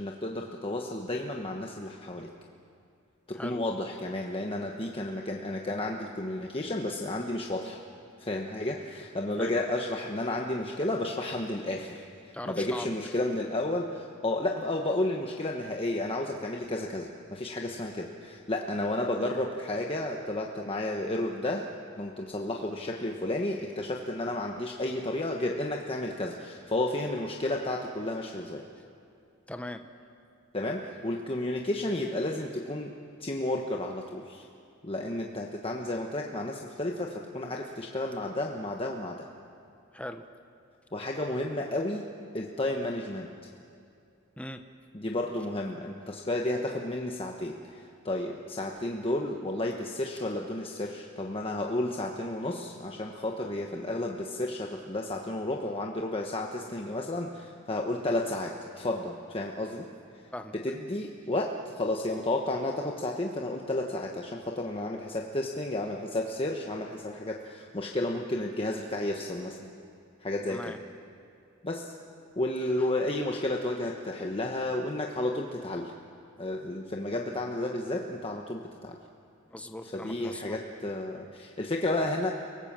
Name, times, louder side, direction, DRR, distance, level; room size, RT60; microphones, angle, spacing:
voice 1, 0.0-2.3 3.3-7.8 8.2-21.7 22.0-28.6 30.5-32.9 33.2-34.4 34.8-39.3 40.9-42.1 42.3-43.3 44.9-59.9 60.6-69.7 70.2-70.6 71.6-71.9 72.4-75.9 76.4-79.0 79.9-82.3, left 1 dB, 25° left, 1 dB, 1.1 m, -32 dB
voice 2, 12.3-12.9 29.5-29.9 39.9-40.3 44.4-44.6 60.3-60.6 69.0-69.1 70.5-70.8 72.8-72.9 79.5-80.6, left 1 dB, 5° left, 7 dB, 0.7 m, -40 dB
30.0 x 19.0 x 7.4 m, 2.5 s
head